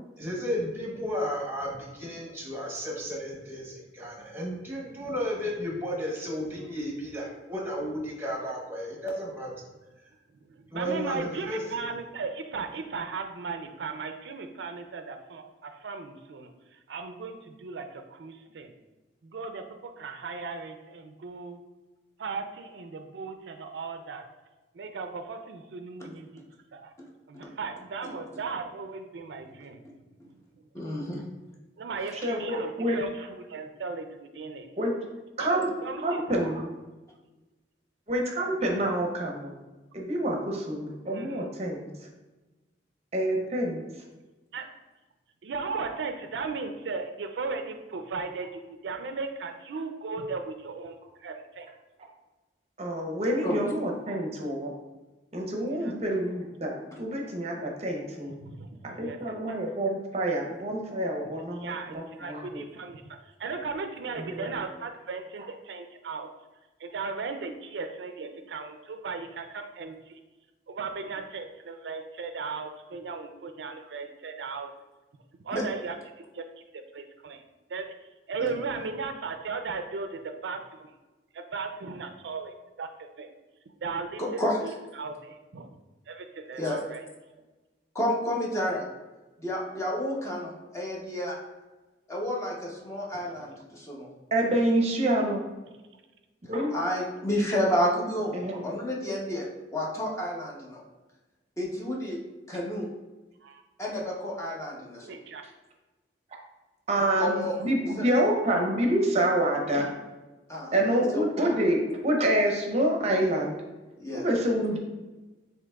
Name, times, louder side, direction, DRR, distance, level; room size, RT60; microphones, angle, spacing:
voice 1, 0.2-9.5 10.7-11.6, equal, 10° right, -2 dB, 1.0 m, -33 dB
voice 2, 10.7-18.7 19.2-21.6 22.2-24.2 24.7-26.4 26.7-26.9 27.3-29.8 30.3-30.4 31.8-34.7 35.4-36.2 41.1-41.4 44.5-44.6 45.4-51.0 51.2-51.7 55.7-56.0 58.4-59.2 59.5-59.6 61.6-63.0 63.4-66.3 66.8-70.2 70.7-74.7 75.4-76.4 76.7-77.4 77.7-77.9 78.3-80.9 81.3-83.3 83.8-85.7 86.1-87.0 93.1-93.4 103.4-103.6 105.0-105.4 107.1-107.4, right 4 dB, 80° right, 6 dB, 0.4 m, -37 dB
voice 3, 30.7-31.2 53.4-53.6 75.5-75.6 84.2-84.6 86.6-86.8 87.9-88.9 89.4-91.4 92.1-94.1 96.7-98.4 98.6-99.5 99.7-100.8 101.6-102.2 102.5-102.9 103.8-105.2 107.2-107.6 108.0-108.1 110.5-111.2 114.0-114.3, equal, 15° left, -3 dB, 0.7 m, -30 dB
voice 4, 32.2-33.0 34.8-35.0 35.4-35.7 36.0-36.6 38.1-39.5 39.9-41.9 43.1-43.8 52.8-54.7 55.3-58.3 58.8-62.6 64.3-64.5 94.3-95.4 96.5-96.7 98.3-98.6 106.9-109.9 110.7-113.5 114.1-114.8, right 1 dB, 35° right, 1 dB, 0.6 m, -27 dB
7.4 x 2.8 x 2.3 m, 1.1 s
head